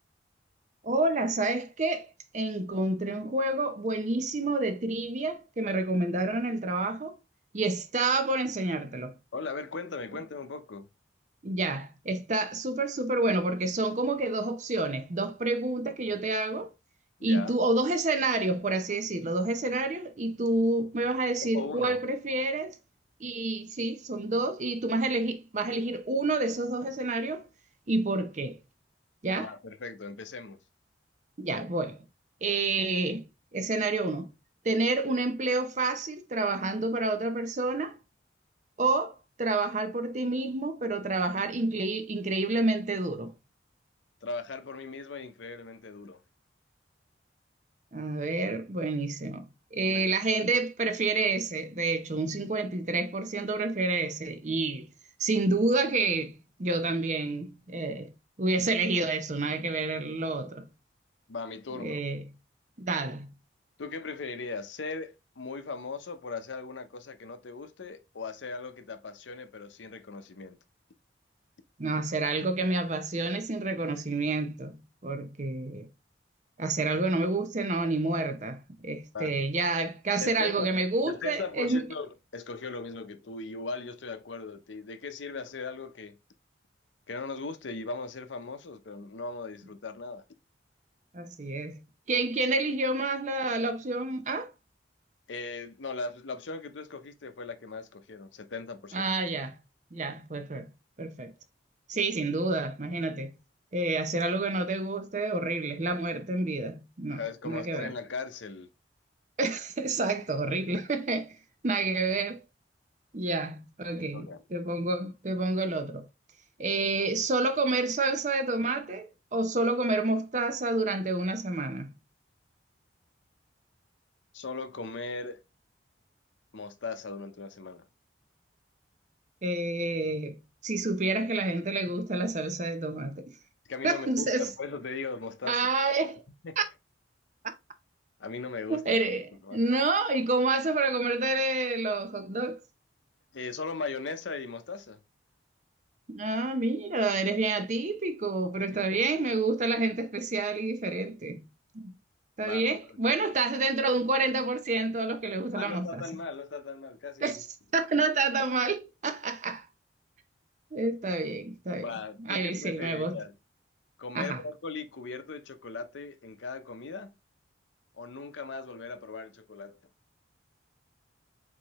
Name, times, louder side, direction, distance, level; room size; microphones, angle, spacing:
voice 1, 0.8-7.2 7.5-9.2 11.4-16.7 17.2-22.8 23.2-27.5 27.9-28.6 29.2-29.5 31.4-32.0 32.4-33.2 33.5-34.3 34.6-38.0 38.8-43.3 47.9-49.5 49.7-54.9 55.2-58.1 58.4-60.7 61.8-62.2 62.8-63.3 71.8-75.9 76.6-81.8 91.1-91.8 92.1-94.5 98.9-99.6 99.9-100.7 101.0-101.3 101.9-103.4 103.7-107.9 109.4-111.4 111.6-112.4 113.1-116.0 116.6-121.9 129.4-130.4 130.6-133.3 133.8-134.5 135.4-136.2 136.6-136.7 138.7-142.6 146.1-151.4 151.7-151.9 152.4-156.0 157.2-157.5 157.7-159.7 160.7-161.9 162.2-163.2 164.1-164.4, right 2 dB, 40° right, 0.6 m, -29 dB
voice 2, 9.3-10.9 17.2-17.5 21.5-22.0 29.4-30.6 44.2-46.2 49.8-50.0 61.3-62.0 63.8-70.6 79.1-79.3 80.2-80.8 81.1-86.2 87.1-90.2 95.3-99.1 107.1-108.7 114.0-114.4 124.3-125.4 126.5-127.9 133.7-135.7 136.4-136.6 138.2-139.0 139.5-139.6 143.3-145.0 148.9-149.0 152.4-152.8 153.1-153.2 155.5-157.3 161.8-163.3 164.0-167.1 168.0-169.7, left 4 dB, 85° left, 0.7 m, -38 dB
4.5 x 3.9 x 3.0 m
head